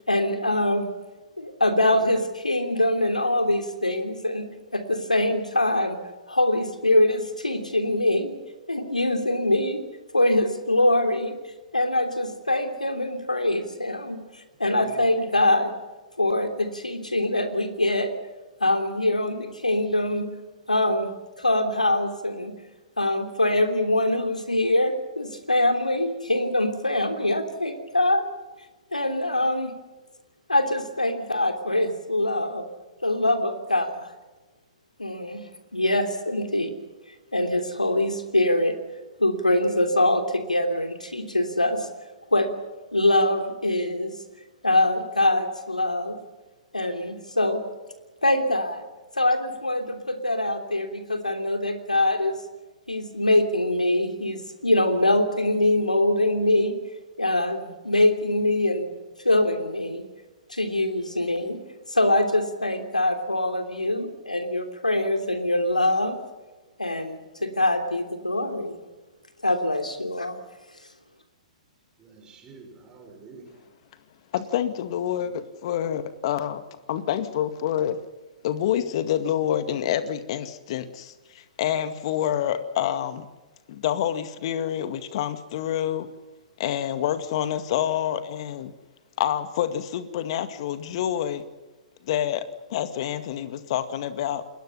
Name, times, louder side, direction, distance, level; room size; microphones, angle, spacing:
voice 1, 0.1-0.9 1.4-6.0 6.3-8.4 8.7-9.8 10.1-11.3 11.7-15.7 16.2-18.1 18.6-20.3 20.7-21.1 21.4-22.5 23.0-28.2 28.9-29.7 30.5-32.6 33.0-34.1 35.0-35.5 35.7-36.7 37.3-38.8 39.2-41.9 42.3-42.5 42.9-44.1 44.6-46.2 46.7-47.6 48.2-48.8 49.1-52.4 52.9-56.8 57.2-58.9 59.2-60.0 60.5-61.6 61.9-66.2 66.8-68.8 69.4-70.4, left 1 dB, 90° left, 3.2 m, -23 dB
voice 2, 14.6-15.1 72.0-73.5 75.2-75.3, right 3 dB, 20° right, 6.1 m, -46 dB
voice 3, 74.3-76.6 76.9-78.0 78.4-83.3 83.7-86.1 86.6-88.7 89.2-91.4 92.0-94.4, left 10 dB, 50° left, 2.0 m, -27 dB
29.0 x 21.0 x 5.6 m
figure-of-eight pair, 115°, 4 cm